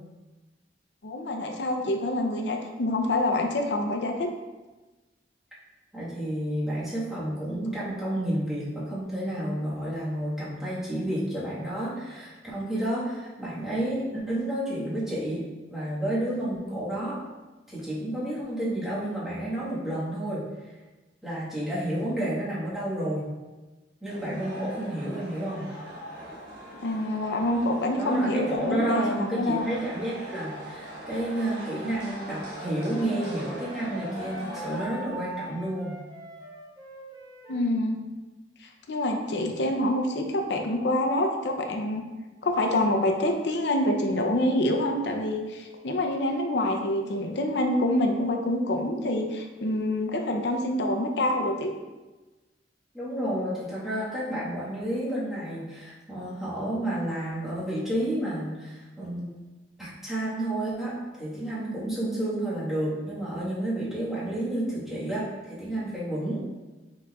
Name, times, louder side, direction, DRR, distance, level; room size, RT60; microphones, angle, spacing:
voice 1, 1.0-4.3 26.8-29.7 37.5-38.0 38.9-40.2 40.5-42.0 42.4-51.7, left 1 dB, 70° left, 3 dB, 0.5 m, -26 dB
voice 2, 5.9-15.4 15.7-17.2 17.7-20.4 21.2-23.2 24.0-25.6 28.0-35.9 52.9-59.3 59.8-66.4, right 1 dB, ahead, -10 dB, 1.4 m, -30 dB
sound 1, 24.1-34.9, right 1 dB, 65° right, 1.4 m, -41 dB
Wind instrument woodwind instrument, 32.4-37.7, right 1 dB, 25° right, 0.8 m, -42 dB
5.2 x 3.8 x 2.3 m, 1.2 s
head